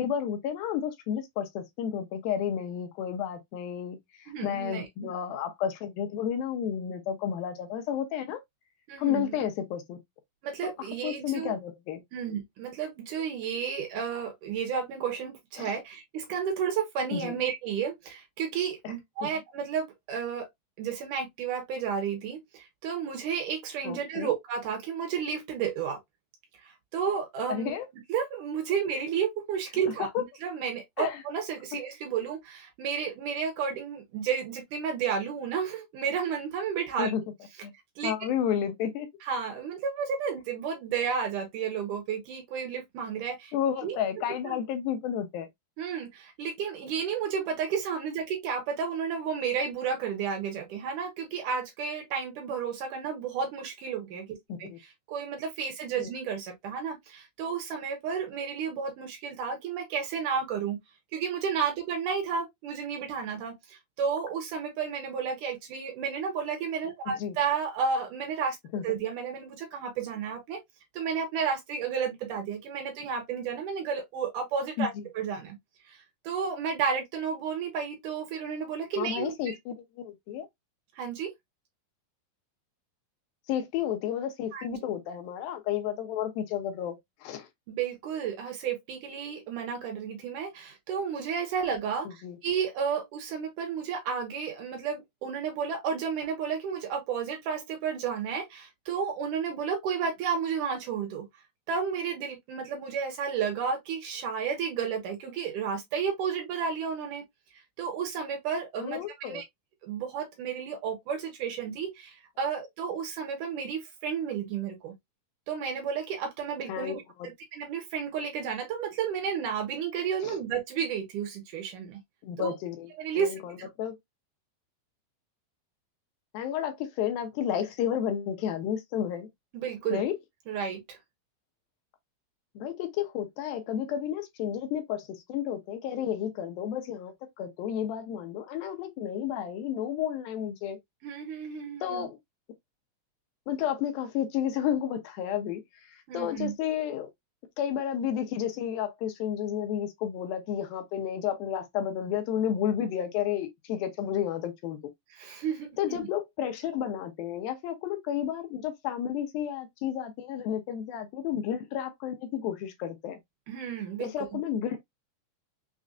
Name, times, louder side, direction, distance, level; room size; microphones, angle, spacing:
voice 1, 0.0-8.4 9.0-10.0 10.6-10.7 11.0-12.0 15.6-15.8 17.1-17.4 18.8-18.9 19.2-19.3 23.8-24.3 27.5-27.9 30.1-30.2 31.0-31.2 37.0-37.2 37.6-37.7 38.0-39.1 43.5-45.5 54.5-54.8 56.0-56.1 67.1-67.4 68.7-68.9 74.8-75.1 79.0-80.5 83.5-87.5 92.1-92.4 108.8-109.4 116.7-117.3 120.2-120.4 122.2-122.9 123.2-124.0 126.3-129.3 129.9-130.2 132.6-140.8 141.8-142.2 143.5-145.6 145.9-147.1 147.6-154.8 155.8-163.2 164.0-164.8, left 9 dB, 90° left, 2.6 m, -31 dB
voice 2, 4.3-5.1 8.9-9.5 10.4-11.5 12.1-20.5 20.8-26.0 26.6-27.7 28.1-37.3 38.0-38.1 39.2-43.5 43.8-44.0 44.4-44.6 45.8-54.7 55.1-60.8 61.1-68.6 68.8-70.6 70.9-75.6 75.9-79.6 81.0-81.3 84.5-84.8 87.7-101.3 101.7-107.3 107.8-109.4 109.8-114.9 115.5-122.0 122.4-122.5 123.0-123.7 129.5-130.0 130.5-131.0 141.0-142.1 146.1-146.5 155.2-156.1 163.5-164.4, right 6 dB, 70° right, 2.3 m, -32 dB
6.2 x 2.5 x 2.5 m
omnidirectional pair, 4.2 m